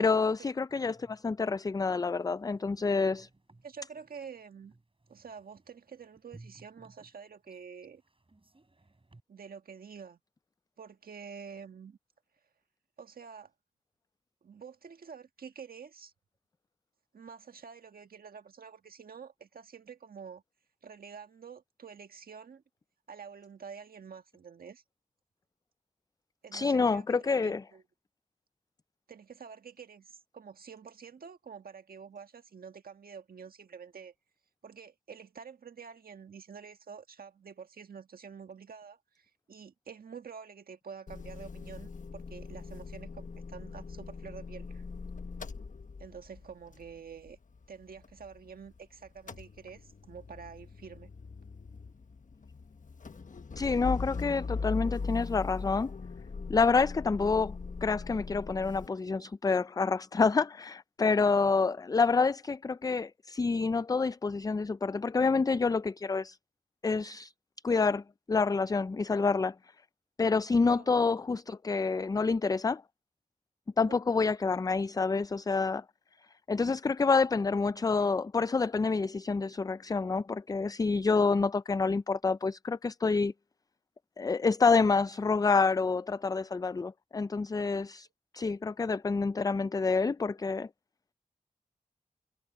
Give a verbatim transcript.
Pero sí, creo que ya estoy bastante resignada, la verdad. Entonces, Que yo creo que, mm, o sea, vos tenés que tener tu decisión más allá de lo que, de lo que diga. Porque, mm, o sea, vos tenés que saber qué querés más allá de lo que quiere la otra persona, porque si no, estás siempre como relegando tu elección a la voluntad de alguien más, ¿entendés? sí, Entonces no, creo que creo que, tipo, tenés que saber qué querés como cien por ciento como para que vos vayas y no te cambie de opinión simplemente. Porque el estar enfrente de alguien diciéndole eso ya de por sí es una situación muy complicada y es muy probable que te pueda cambiar de opinión porque las emociones como que están a súper flor de piel. Entonces como que tendrías que saber bien exactamente qué querés como para ir firme. sí, no, creo que totalmente tienes la razón. La verdad es que tampoco creas que me quiero poner en una posición súper arrastrada, pero la verdad es que creo que sí noto disposición de su parte, porque obviamente yo lo que quiero es, es cuidar la relación y salvarla, pero si noto justo que no le interesa, tampoco voy a quedarme ahí, ¿sabes? O sea, entonces creo que va a depender mucho, por eso depende mi decisión de su reacción, ¿no? Porque si yo noto que no le importa, pues creo que estoy, eh, está de más rogar o tratar de salvarlo. Entonces, sí, creo que depende enteramente de él, porque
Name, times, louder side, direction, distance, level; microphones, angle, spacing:
voice 1, 0.0-3.3 26.5-27.6 53.6-55.9 56.5-57.5 57.8-66.4 66.8-67.3 67.6-69.5 70.2-72.8 73.8-75.8 76.5-83.3 84.2-88.1 88.3-90.7, left 4 dB, 25° left, 0.3 m, -28 dB
sound 1, 0.7-9.2, right 2 dB, 35° right, 7.9 m, -60 dB
voice 2, 3.6-4.7 5.1-8.0 9.3-10.2 10.8-12.0 13.0-13.5 14.4-16.1 17.1-20.4 20.8-22.6 23.1-24.8 26.4-27.8 29.1-34.1 34.6-44.8 46.0-47.4 47.7-51.1 70.7-70.9 73.8-74.0, right 6 dB, 85° right, 1.6 m, -48 dB
Motor vehicle (road) / Engine starting / Idling, 41.1-48.8 49.0-58.9, left 4 dB, 60° left, 1.2 m, -40 dB
cardioid pair, 40°, 15 cm